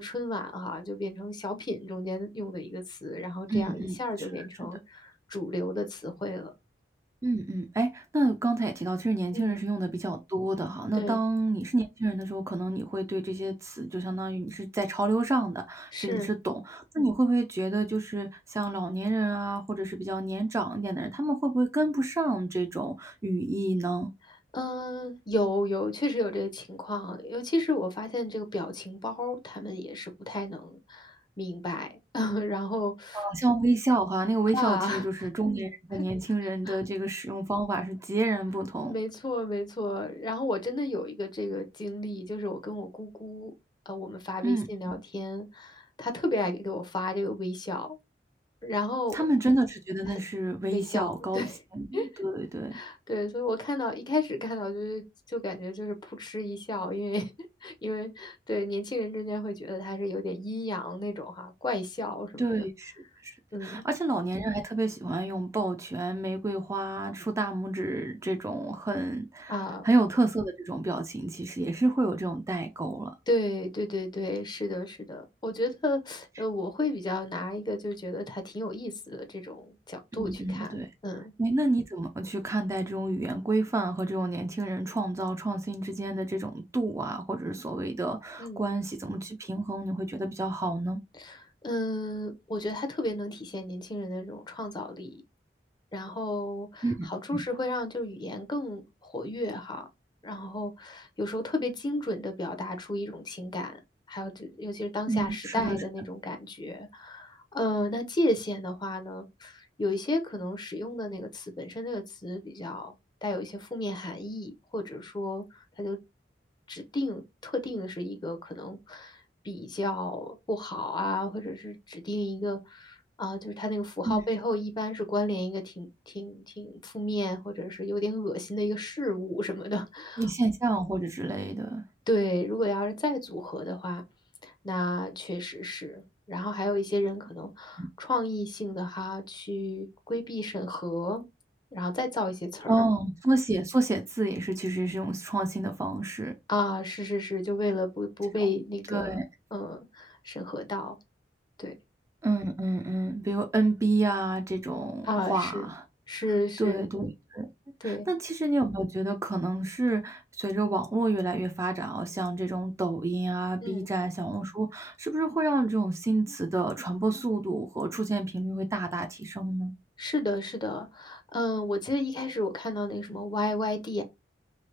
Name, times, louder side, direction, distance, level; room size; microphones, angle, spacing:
voice 1, 0.0-6.5 9.3-9.6 10.9-11.2 15.9-16.3 24.5-31.9 32.1-33.2 34.5-35.0 35.9-36.0 36.7-36.8 38.9-43.5 43.9-48.0 48.6-49.2 50.1-50.2 50.7-51.1 51.3-51.6 51.9-52.2 52.7-57.3 57.6-62.4 63.5-63.8 69.5-69.9 73.3-81.2 88.4-88.6 91.2-91.4 91.6-95.2 95.9-99.9 100.2-103.7 104.1-112.9 113.2-115.4 115.8-116.0 116.7-119.2 119.4-130.2 132.1-134.0 134.4-136.0 136.3-141.2 141.7-142.9 146.5-149.1 149.5-151.0 151.6-151.7 155.0-155.6 156.1-156.8 157.8-158.1 163.6-163.9 170.0-174.0, left 1 dB, 25° left, 0.6 m, -32 dB
voice 2, 3.5-4.7 7.2-24.1 33.1-38.9 44.4-44.7 49.1-51.5 51.7-52.8 62.4-62.9 63.2-63.4 63.6-73.1 80.1-80.9 81.4-91.0 96.8-97.1 97.3-97.4 105.1-105.8 124.1-124.2 130.2-131.8 137.8-137.9 142.7-146.3 148.4-148.5 148.9-149.2 152.2-155.8 156.6-157.5 157.8-169.7, right 2 dB, 15° right, 0.3 m, -29 dB
3.2 x 2.7 x 2.7 m
head